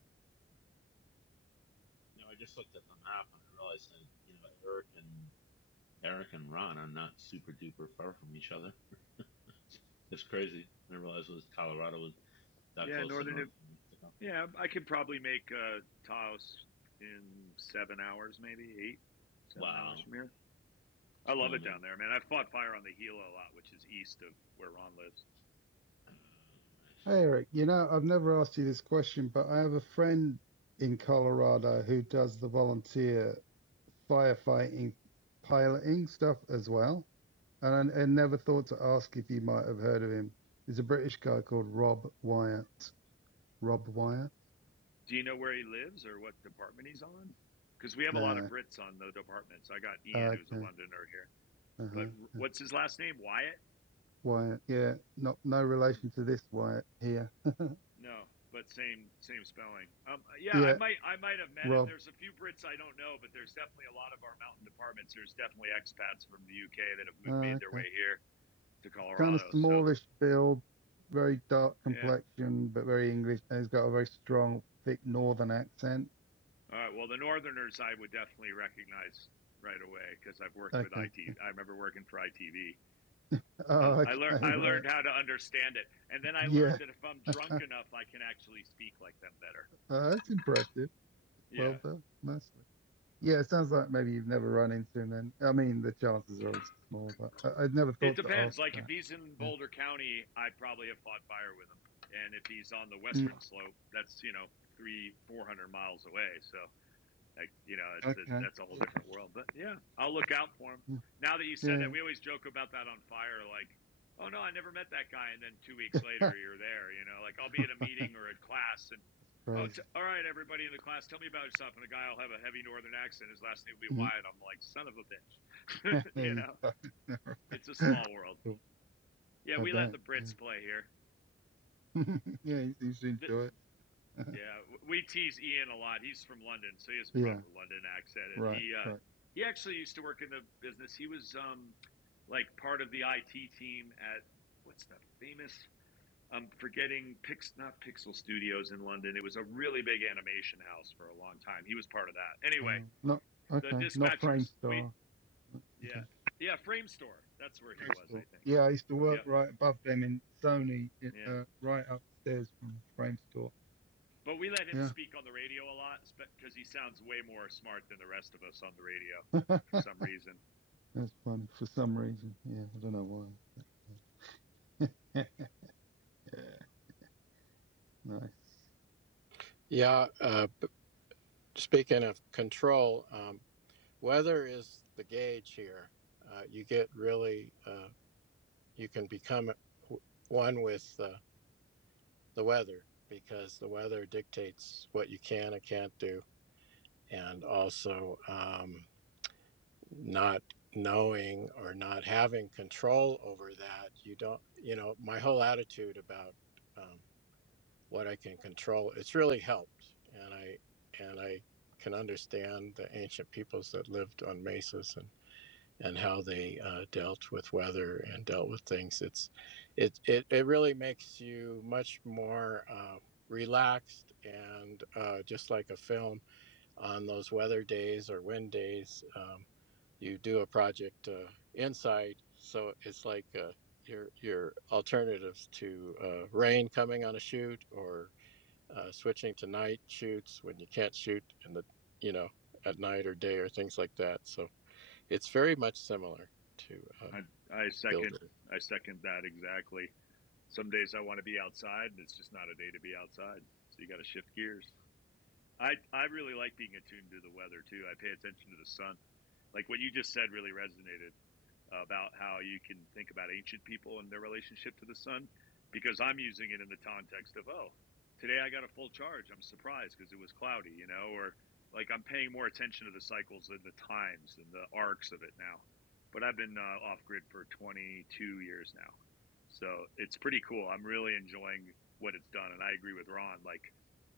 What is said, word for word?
You know, I just looked at the map and I realized that, you know, Eric and Eric and Ron are not super duper far from each other. It's crazy. I didn't realize it was Colorado was that yeah, close northern to North. Yeah, I could probably make uh, Taos in seven hours, maybe eight. Seven wow. hours from here. I love mm-hmm. it down there, man. I've fought fire on the Gila a lot, which is east of where Ron lives. Hey, Eric, you know, I've never asked you this question, but I have a friend in Colorado who does the volunteer firefighting piloting stuff as well. And I, I never thought to ask if you might have heard of him. He's a British guy called Rob Wyatt. Rob Wyatt. Do you know where he lives or what department he's on? Because we have nah. a lot of Brits on the departments. I got Ian, uh, okay. who's a Londoner here. Uh-huh. But what's his last name? Wyatt? Wyatt, yeah. Not no relation to this Wyatt here. No, but same same spelling. Um, yeah, yeah, I might I might have met Rob. him. There's a few Brits I don't know, but there's definitely a lot of our mountain departments. There's definitely expats from the U K that have uh, made okay. their way here to Colorado. Kind of smallish so. build, very dark complexion, yeah. but very English. And he's got a very strong, thick northern accent. All right. Well, the Northerners I would definitely recognize right away because I've worked okay. with I T V. I remember working for I T V. Oh, okay. I learned I learned how to understand it, and then I learned yeah. that if I'm drunk enough, I can actually speak like them better. Uh, that's impressive. Yeah. Well done, nicely. Yeah, it sounds like maybe you've never run into him. Then I mean, the chances are small, but I, I'd never thought. It depends. Like that. If he's in Boulder yeah. County, I probably have fought fire with him, and if he's on the western mm. slope, that's you know three, four hundred miles away. So. Like, you know, it's, okay. it's, that's a whole different world. But, yeah, I'll look out for him. Now that you said yeah. that, we always joke about that on fire, like, oh, no, I never met that guy, and then two weeks later you're there, you know. Like, I'll be at a meeting or a class, and, right. oh, t- all right, everybody in the class, tell me about yourself. And the guy will have a heavy northern accent. His last name will be mm-hmm. Wyatt. I'm like, son of a bitch. You know? It's a small world. Yeah, we let the Brits play here. Yeah, you seem to enjoy it. Yeah, we tease Ian a lot. He's from London, so he has a proper yeah. London accent. And right, he uh, right. he actually used to work in the business. He was um, like part of the I T team at what's that famous? I'm forgetting Pix, not Pixel Studios in London. It was a really big animation house for a long time. He was part of that. Anyway, um, no, okay. the dispatchers. Not Frame Store. We, yeah, yeah, Frame Store. That's where he Frame was. Store. I think. Yeah, I used to work yeah. right above them in Sony, in, yeah. uh, right upstairs from Frame Store. But we let him yeah. speak on the radio a lot because he sounds way more smart than the rest of us on the radio for some reason. That's funny. For some reason. Yeah, I don't know why. Yeah. Nice. Yeah, uh, speaking of control, um, weather is the gauge here. Uh, you get really, uh, you can become one with uh, the weather. Because the weather dictates what you can and can't do, and also um, not knowing or not having control over that. You don't, you know, my whole attitude about um, what I can control, it's really helped, and I and I can understand the ancient peoples that lived on mesas and and how they uh, dealt with weather and dealt with things. It's it it, it really makes you much more uh, relaxed and uh, just like a film on those weather days or wind days. Um, you do a project uh, inside, so it's like uh, your your alternatives to uh, rain coming on a shoot or uh, switching to night shoots when you can't shoot in the you know at night or day or things like that. So. It's very much similar to. Uh, I, I second. I second that exactly. Some days I want to be outside, and it's just not a day to be outside. So you got to shift gears. I I really like being attuned to the weather too. I pay attention to the sun. Like what you just said really resonated about how you can think about ancient people and their relationship to the sun, because I'm using it in the context of oh, today I got a full charge. I'm surprised because it was cloudy, you know, or. Like I'm paying more attention to the cycles and the times and the arcs of it now. But I've been uh, off grid for twenty-two years now. So it's pretty cool. I'm really enjoying what it's done. And I agree with Ron. Like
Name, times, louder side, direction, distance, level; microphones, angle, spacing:
voice 1, 2.2-5.3 6.0-8.8 9.2-9.8 10.1-12.2 12.8-13.8 14.0-14.1 19.6-20.1 21.4-21.8 26.1-27.1, left 3 dB, 80° left, 2.7 m, -45 dB
voice 2, 12.8-13.5 14.2-16.6 17.0-19.0 19.5-20.3 21.2-25.1 45.1-47.3 47.8-51.3 51.9-53.6 58.0-68.2 68.8-69.8 71.9-72.1 76.7-79.3 79.6-82.8 83.8-89.7 90.5-90.7 91.5-91.8 96.5-96.7 97.1-97.4 98.0-101.8 102.1-104.5 104.8-106.7 107.4-110.8 111.2-113.7 114.2-119.0 119.5-125.2 125.5-126.6 127.5-128.3 129.4-130.9 133.2-133.3 134.3-138.9 139.4-141.7 142.3-144.2 144.7-145.7 146.3-152.8 153.6-154.8 155.8-156.1 156.4-158.2 159.1-159.2 161.1-161.4 164.3-169.2 170.0-170.4 247.1-248.1 248.5-249.9 250.5-253.4 253.8-254.7 255.6-259.0 259.5-261.1 261.7-265.3 265.7-267.7 268.2-271.3 271.7-275.6 276.1-279.0 279.5-281.7 282.0-283.6, left 7 dB, 55° left, 0.7 m, -41 dB
voice 3, 27.1-30.4 30.8-33.4 34.1-34.9 35.4-37.0 37.6-40.3 40.7-42.9 43.6-44.3 48.1-48.5 50.1-50.7 51.8-52.4 54.2-57.8 60.5-60.8 61.6-61.9 67.3-67.8 69.2-70.6 71.1-76.1 80.7-81.1 83.3-84.8 86.4-86.8 87.3-87.6 89.9-90.9 91.6-92.4 93.2-96.6 96.9-98.5 99.4-99.5 103.1-103.3 108.0-108.5 108.7-108.9 110.9-111.0 111.6-111.9 115.9-116.3 117.6-117.7 118.0-118.1 119.5-119.7 123.9-124.1 125.9-126.7 127.1-127.3 127.8-128.1 128.4-128.6 129.6-129.9 131.9-133.5 134.2-134.4 137.1-137.4 138.4-139.0 152.6-152.7 153.0-153.2 153.5-154.9 155.5-155.6 155.9-156.1 157.8-162.0 162.3-163.5 164.7-164.9 169.3-170.1 170.9-173.4 174.2-174.4 174.8-175.5 176.3-176.6 178.0-178.3, right 3 dB, 85° right, 0.9 m, -32 dB
voice 4, 179.3-180.5 181.6-183.4 184.0-184.8 185.1-185.9 186.2-187.9 188.8-189.6 189.9-190.0 190.3-191.2 192.4-192.8 193.1-196.2 197.1-198.8 199.9-200.4 200.7-206.3 206.8-207.0 207.9-209.7 210.1-210.6 210.9-211.4 211.8-223.0 223.3-226.4 226.8-229.4 230.0-232.1 232.4-233.5 233.9-238.1 238.7-241.6 242.0-242.3 242.6-244.5 244.7-246.3 246.6-247.2 247.9-248.1, right 6 dB, 65° right, 0.4 m, -35 dB
head